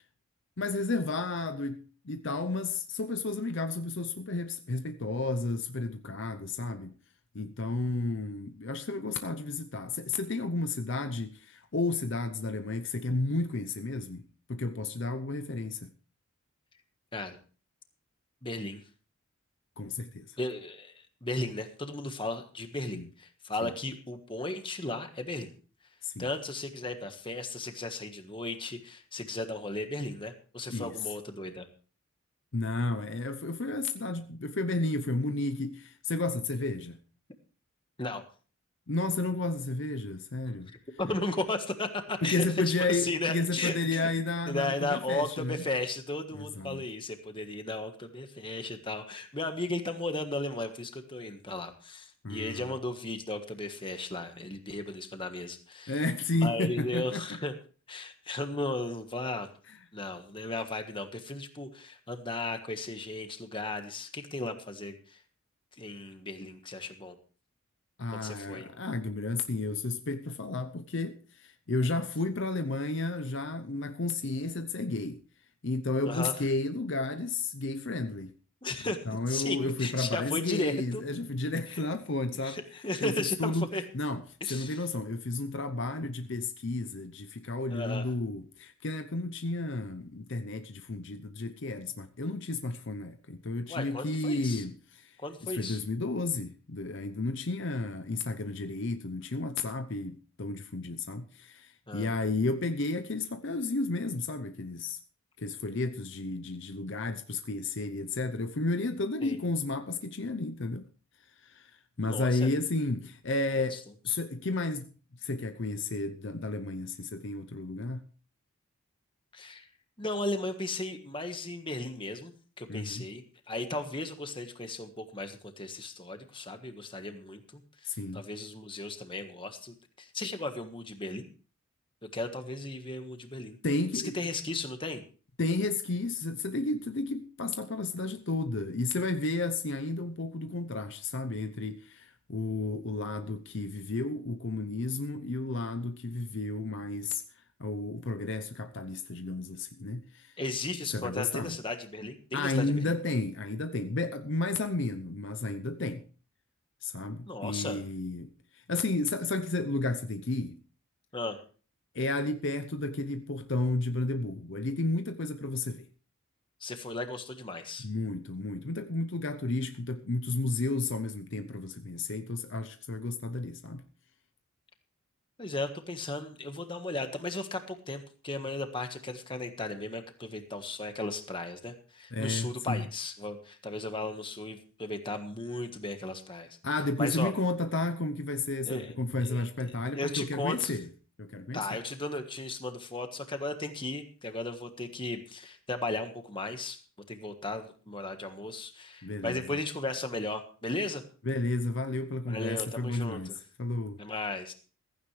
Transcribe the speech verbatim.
mais reservado e, e tal, mas são pessoas amigáveis, são pessoas super res- respeitosas, super educadas, sabe? Então, eu acho que você vai gostar de visitar. Você você tem alguma cidade ou cidades da Alemanha que você quer muito conhecer mesmo? Porque eu posso te dar alguma referência, Cara, Berlim. com certeza. Be- Berlim, né? Todo mundo fala de Berlim. Fala Sim, que o point lá é Berlim. sim. Tanto se você quiser ir pra festa, se você quiser sair de noite, se você quiser dar um rolê, Berlim, né? Ou você foi alguma Isso. outra doida? Não, é, eu fui, eu fui a cidade, eu fui a Berlim, eu fui a Munique. Você gosta de cerveja? Não. Nossa, eu não gosto de cerveja? Sério? Eu não gosto. Porque você É tipo podia assim, ir, porque né? você poderia ir na, na Na, na Oktoberfest, né? Oktoberfest, todo mundo fala Exato. isso. Você poderia ir na Oktoberfest e tal. Meu amigo, ele tá morando na Alemanha, por isso que eu tô indo pra lá. E ele já Ah, mandou vídeo da Oktoberfest lá, ele bêbado em cima da mesa. é, sim. Mas eu, eu não, não, ah, não, não é minha vibe, não. Eu prefiro, tipo, andar, conhecer gente, lugares. O que que tem lá pra fazer em Berlim que você acha bom? Quando você foi? Ah, ah, Gabriel, assim, eu sou suspeito para falar porque eu já fui para a Alemanha já na consciência de ser gay. Então eu Aham. busquei lugares gay friendly. Então eu, eu Sim, fui para já bares foi gays, eu direto. já fui direto na fonte, sabe? Eu fiz Já tudo. foi. Não, você não tem noção. Eu fiz um trabalho de pesquisa, de ficar Aham. olhando. Porque na época não tinha internet difundida do jeito que era. smart- Eu não tinha smartphone na época. Então eu Uai, tinha quando que foi isso? que. Quando Isso foi foi em isso? dois mil e doze. Do- Ainda não tinha Instagram direito, não tinha WhatsApp tão difundido, sabe? E Ah, aí eu peguei aqueles papelzinhos mesmo, sabe? Aqueles, aqueles folhetos de, de, de lugares para os conhecerem, etcétera. Eu fui me orientando ali com sim. os mapas que tinha ali, entendeu? Mas Nossa, aí, assim, é, nossa. o que mais você quer conhecer da, da Alemanha, assim? Você tem outro lugar? Não, Alemanha eu pensei mais em Berlim mesmo, que eu Uhum. pensei. Aí talvez eu gostaria de conhecer um pouco mais do contexto histórico, sabe? Eu gostaria muito. Sim. Talvez os museus também eu gosto. Você chegou a ver o Muro de Berlim? Eu quero talvez ir ver o Muro de Berlim. Tem Diz que tem que, resquício, não tem? tem resquícios, você tem que, você tem que passar pela cidade toda. E você vai ver, assim, ainda um pouco do contraste, sabe? Entre o, o lado que viveu o comunismo e o lado que viveu mais o, o progresso capitalista, digamos assim, né? Existe esse Você vai contraste dentro da gostar. cidade de Berlim? Dentro da cidade de Ainda Berlim? tem, ainda tem. Be- Mais ameno, mas ainda tem, sabe? Nossa. E, assim, sa- sabe que lugar que você tem que ir? Ah, É ali perto daquele portão de Brandeburgo. Ali tem muita coisa para você ver. você foi lá e gostou demais. Muito, muito. Muita, muito lugar turístico, muita- muitos museus ao mesmo tempo para você conhecer. Então, acho que você vai gostar dali, sabe? Pois é, eu tô pensando, eu vou dar uma olhada, tá? Mas eu vou ficar pouco tempo, porque a maioria da parte eu quero ficar na Itália mesmo, eu quero aproveitar o sol e aquelas praias, né? No sul É, do sim. país. Vou- talvez eu vá lá no sul e aproveitar muito bem aquelas praias. Ah, depois Mas, você me ó, conta, tá? Como que vai ser essa, é, como foi essa viagem para é, Itália, eu porque eu te quero conto. conhecer. Eu quero Tá, eu conhecer. te dando, eu te mando foto, só que agora tem que ir, que agora eu vou ter que trabalhar um pouco mais, vou ter que voltar no meu horário de almoço. Mas depois a Beleza. gente conversa melhor, beleza? Beleza, valeu pela Valeu, conversa, foi tamo bom junto. demais. Falou. Até mais.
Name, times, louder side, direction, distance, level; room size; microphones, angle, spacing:
voice 1, 0.6-6.9 7.3-14.2 14.5-15.9 19.8-20.4 22.9-23.1 23.6-23.7 26.0-26.3 30.7-31.0 32.5-37.0 38.9-40.7 42.2-45.7 46.3-46.8 52.2-52.7 55.9-57.4 68.0-75.2 75.6-78.3 79.1-82.6 83.0-83.7 83.9-105.0 105.4-110.9 111.4-114.9 115.2-118.0 122.7-123.1 127.8-128.2 133.6-134.3 135.4-147.2 147.6-150.4 150.9-151.6 152.3-156.0 156.8-160.6 161.9-165.9 167.8-173.8 182.1-182.9 186.6-190.9 191.2-191.6 199.0-199.6 201.3-204.0, left 2 dB, 55° left, 0.7 m, -32 dB
voice 2, 18.4-18.8 20.4-25.5 26.2-31.7 38.0-38.2 40.7-44.1 44.5-56.0 56.3-57.5 57.9-59.5 59.9-65.2 65.8-67.2 68.1-68.7 76.1-76.4 78.6-79.0 79.3-81.0 81.7-81.8 82.4-83.8 84.4-84.8 87.7-88.0 93.7-94.6 95.2-95.8 101.9-102.1 109.2-109.4 112.0-112.5 113.7-113.8 114.1-114.2 119.3-119.7 120.0-131.3 132.1-133.6 133.9-135.0 150.4-152.9 157.3-157.8 161.1-161.4 166.6-167.9 175.4-186.6 187.0-187.3 188.6-188.9 189.2-189.5 189.9-190.7 191.5-196.8 197.1-201.0 202.3-203.4 204.0-204.5, left 2 dB, 25° left, 1.4 m, -36 dB
15.5 x 15.0 x 3.2 m
head